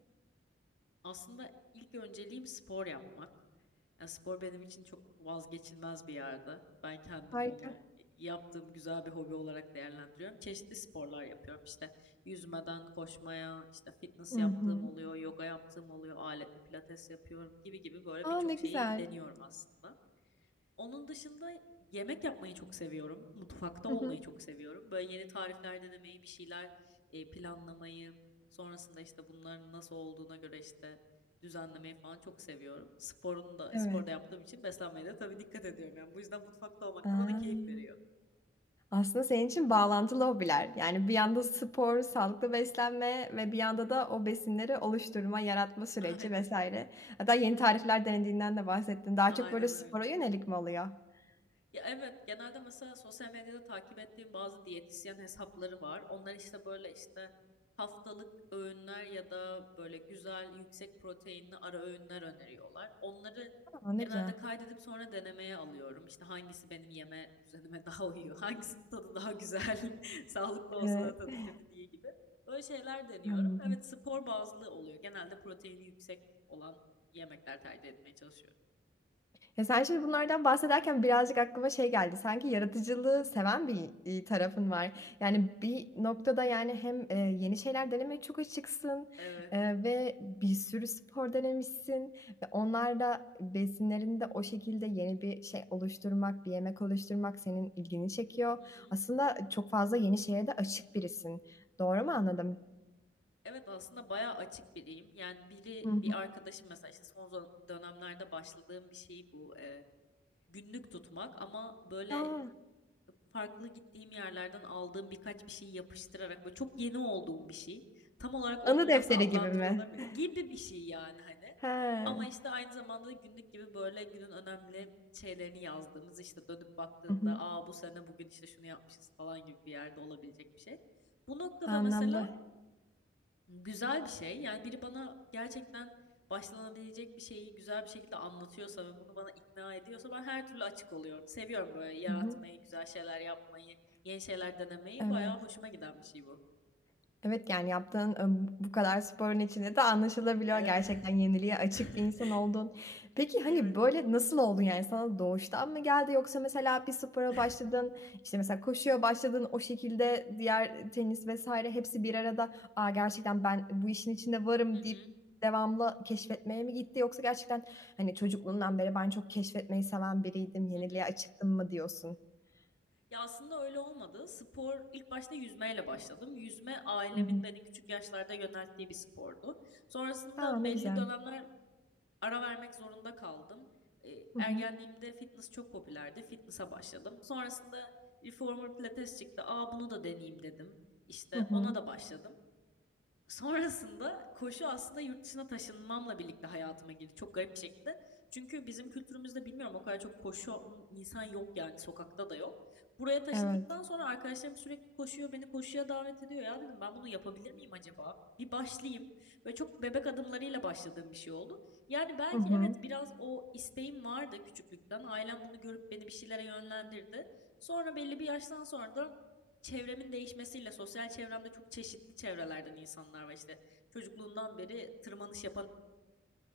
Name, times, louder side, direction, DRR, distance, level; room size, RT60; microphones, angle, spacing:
voice 1, 1.0-3.3 4.0-7.8 8.2-13.8 14.2-19.9 20.8-21.6 21.9-26.7 27.1-28.2 28.6-31.0 31.4-36.5 36.8-38.0 46.0-46.5 49.4-49.9 51.7-57.3 57.8-63.5 64.0-72.1 72.5-76.2 76.5-76.8 77.1-78.4 89.2-89.5 98.6-98.9 103.4-109.8 110.5-112.3 113.3-121.5 122.0-130.8 131.3-132.3 133.5-135.9 136.3-143.7 144.0-146.4 150.5-151.1 151.7-152.4 153.4-153.7 157.3-157.6 164.7-165.1 170.7-171.0 173.1-177.6 177.9-181.5 182.2-183.7 184.0-187.9 188.2-190.8 191.1-192.3 193.3-197.9 198.3-202.5 203.0-208.1 208.4-211.6 211.9-214.4 214.7-217.2 217.6-219.1 219.6-223.6 223.9-225.7, left 3 dB, 70° left, 5 dB, 2.6 m, -43 dB
voice 2, 7.3-7.8 14.3-14.9 18.2-19.0 23.9-24.2 33.7-34.0 37.0-37.8 38.9-51.0 63.8-64.3 70.8-71.5 73.2-73.8 79.6-101.4 101.8-102.6 105.8-106.1 112.1-112.5 118.7-120.2 121.6-122.2 127.1-127.4 131.7-132.3 142.1-142.4 145.0-145.3 147.2-165.0 165.4-172.2 177.1-177.4 180.4-181.1 184.3-184.6 191.3-191.7 203.3-203.6 212.3-212.8, left 1 dB, 15° left, 12 dB, 0.9 m, -33 dB
30.0 x 24.5 x 7.8 m, 1.1 s
head